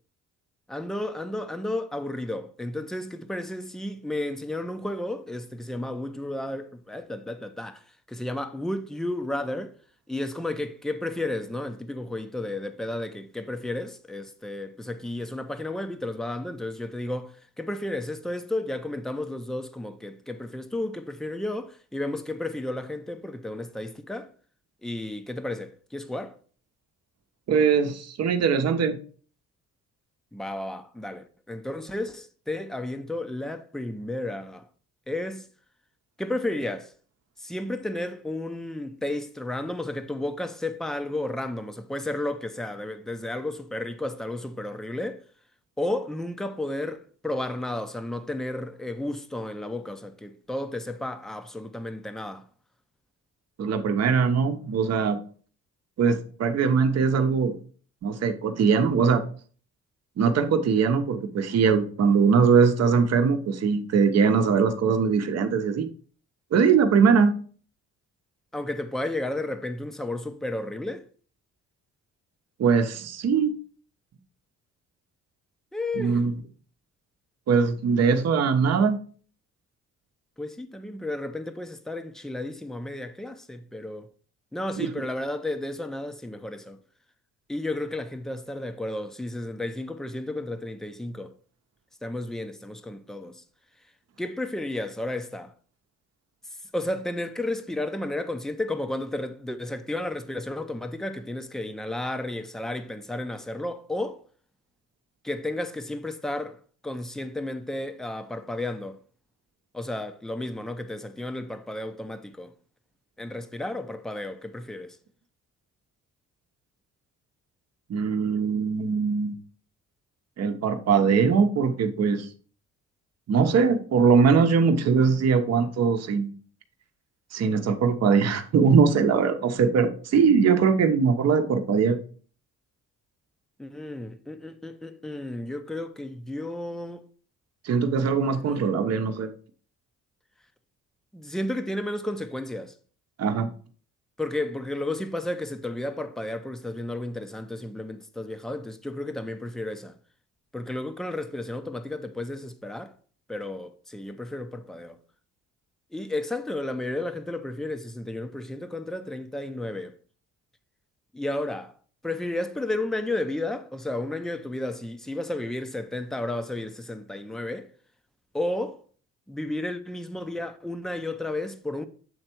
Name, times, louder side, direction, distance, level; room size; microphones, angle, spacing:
voice 1, 0.7-9.7 10.1-24.3 24.8-26.3 30.3-34.7 35.1-35.5 36.2-36.9 37.4-45.2 45.8-52.5 68.5-71.1 75.7-76.2 80.4-84.1 84.5-86.8 87.5-91.4 92.0-93.4 94.2-95.5 96.7-104.2 105.2-109.0 109.7-112.5 113.2-115.0 133.6-137.0 138.4-138.8 141.1-142.8 144.2-150.0 150.5-152.9 153.3-155.0 155.9-160.0 161.1-161.7 162.0-167.7 168.3-168.8 169.3-171.9, left 1 dB, ahead, 0.6 m, -32 dB
voice 2, 27.5-29.0 53.6-55.2 56.0-57.5 58.0-59.2 60.2-65.9 66.5-67.3 72.6-73.5 76.0-76.3 77.5-79.0 84.8-84.9 117.9-119.4 120.4-122.3 123.3-126.3 127.3-132.0 137.6-139.3 143.2-143.5, right 5 dB, 55° right, 0.9 m, -21 dB
8.0 x 3.3 x 4.4 m
cardioid pair, 90°, 30 cm